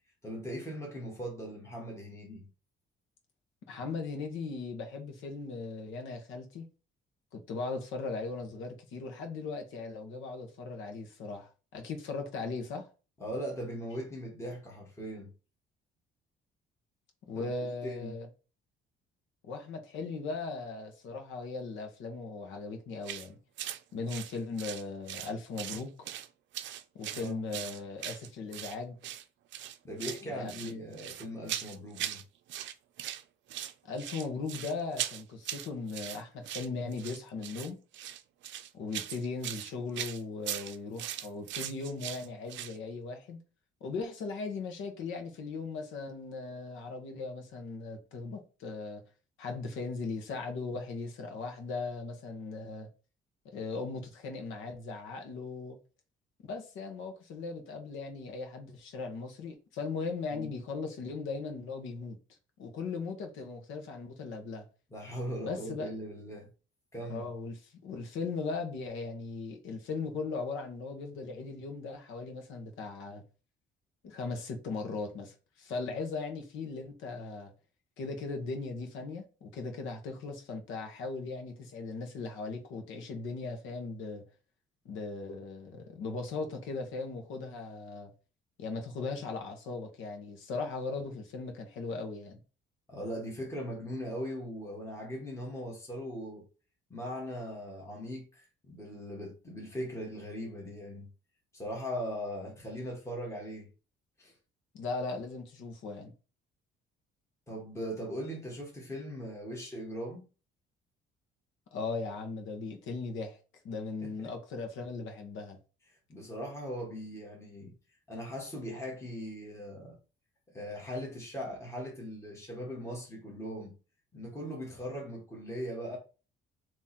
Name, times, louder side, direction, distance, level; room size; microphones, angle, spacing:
voice 1, 0.2-2.4 13.2-15.3 17.4-17.5 17.8-18.1 27.2-27.6 29.8-32.2 60.3-60.5 64.9-66.5 66.9-67.2 92.9-96.5 96.9-101.1 101.5-103.7 104.2-104.3 107.5-110.2 114.0-114.3 116.1-117.7 118.1-120.0 120.5-123.8 124.1-126.0, equal, 15° left, 1.7 m, -39 dB
voice 2, 3.6-6.7 7.3-12.9 17.3-18.3 19.4-23.4 23.9-26.1 26.9-29.0 30.2-30.7 33.9-37.8 38.7-43.4 43.8-49.0 49.4-52.9 53.4-55.8 56.5-62.2 62.6-64.7 65.4-65.9 67.1-67.6 67.8-73.2 74.0-77.5 78.0-84.2 84.8-88.1 88.6-92.4 104.7-106.1 111.7-113.4 113.6-115.6, left 4 dB, 90° left, 1.2 m, -38 dB
sound 1, 23.0-23.3 23.6-23.8 24.1-25.3 25.6-26.3 26.5-28.8 29.0-29.2 29.5-30.2 30.5-32.2 32.5-33.2 33.5-42.8, right 12 dB, 70° right, 0.5 m, -39 dB
3.7 x 3.1 x 4.2 m
cardioid pair, 130°, 20 cm